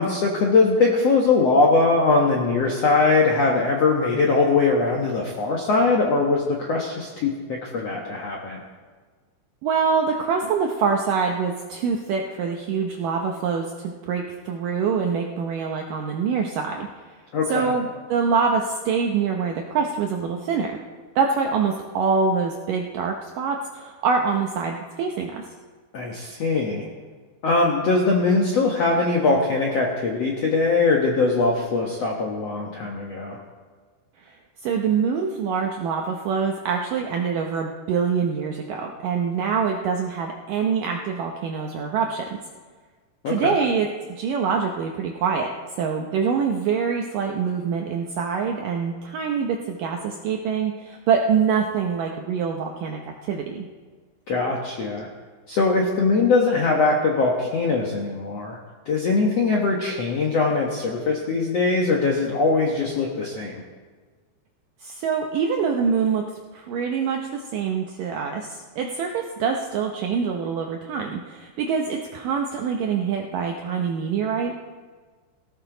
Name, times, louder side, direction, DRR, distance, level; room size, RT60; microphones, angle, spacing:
voice 1, 0.0-8.6 17.3-17.7 25.9-26.9 27.4-33.4 43.2-43.5 54.3-55.1 55.5-58.6 58.8-63.6, left 3 dB, 70° left, -1 dB, 1.5 m, -21 dB
voice 2, 9.6-17.1 17.5-20.7 21.2-25.4 34.2-34.4 34.6-42.2 43.3-45.5 45.8-53.7 64.8-66.2 66.5-74.5, right 6 dB, 80° right, 2 dB, 1.9 m, -25 dB
18.0 x 15.5 x 3.9 m, 1.5 s
omnidirectional pair, 4.9 m